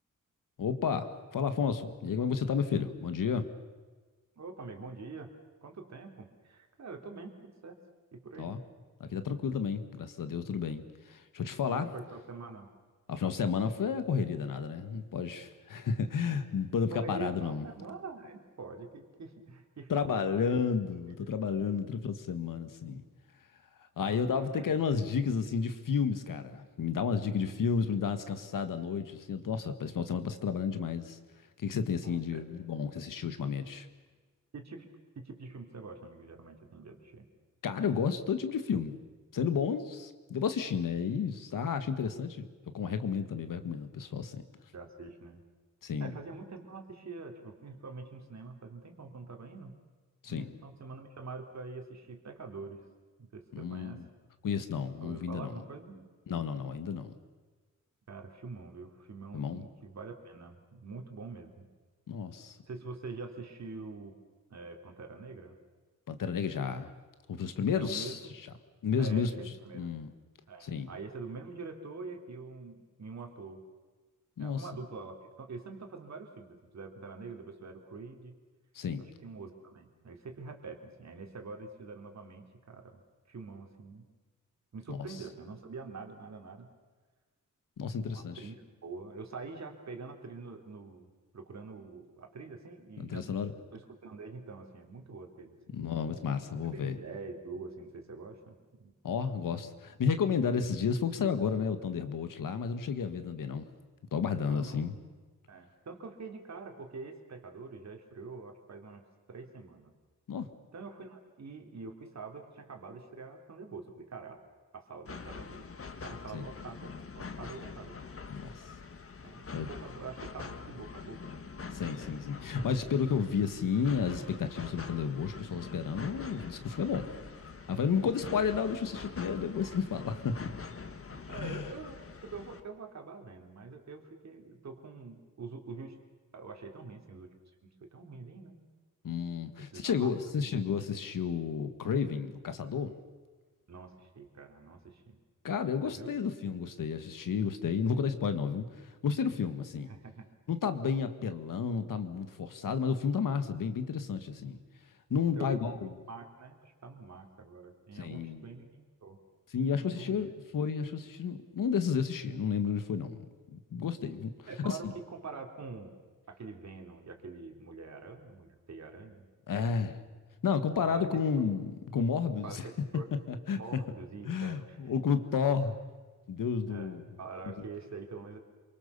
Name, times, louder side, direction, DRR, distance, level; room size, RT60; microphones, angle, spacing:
voice 1, 0.6-3.5 8.4-8.6 9.0-11.9 13.1-17.7 19.9-23.0 24.0-31.2 31.6-33.9 37.6-39.0 39.3-42.5 42.7-44.4 45.8-46.1 50.2-50.5 53.5-54.0 54.4-55.6 56.3-57.1 59.3-59.6 62.1-62.6 66.1-66.9 67.3-68.2 68.8-69.3 69.7-70.1 70.6-70.9 74.4-74.6 78.7-79.1 84.9-85.1 87.8-88.4 93.0-93.5 95.7-97.0 99.0-103.7 104.1-104.9 110.3-110.5 116.3-116.4 118.3-118.6 119.5-119.7 121.7-127.1 127.7-130.5 131.3-131.6 139.0-142.9 145.4-149.9 150.5-154.6 155.1-155.9 157.9-158.4 159.5-164.3 164.6-164.9 169.5-170.0 170.4-172.6 173.3-173.8 174.2-175.8 176.3-177.0 177.4-177.5, left 6 dB, 90° left, 9 dB, 1.7 m, -32 dB
voice 2, 4.4-5.3 5.6-7.8 8.1-8.5 11.7-12.7 16.9-20.6 21.2-21.3 24.0-24.8 32.0-32.4 34.5-34.8 35.1-37.3 44.7-45.4 46.0-49.7 50.2-52.8 53.2-54.0 55.0-56.1 58.1-61.7 62.6-64.2 64.5-65.6 67.7-68.3 69.0-69.9 70.5-73.6 74.4-78.4 79.0-84.0 84.7-86.7 87.8-88.5 88.8-91.1 91.3-93.4 93.7-95.6 96.7-98.9 104.5-105.1 105.5-109.9 110.7-114.4 114.7-115.7 116.0-118.0 119.2-121.3 129.6-129.7 131.1-136.0 136.3-137.3 137.6-138.6 139.6-140.6 143.7-145.2 145.8-146.2 149.9-150.3 155.2-159.2 159.8-160.3 164.5-166.0 166.3-169.3 169.8-169.9 170.8-171.4 172.4-173.1 173.5-174.8 176.7-178.4, right 4 dB, 60° right, 3 dB, 3.4 m, -45 dB
sound 1, 115.1-132.6, left 5 dB, 45° left, 1.6 m, -45 dB
27.5 x 23.5 x 7.0 m, 1.3 s
wide cardioid pair, 120°, 32 cm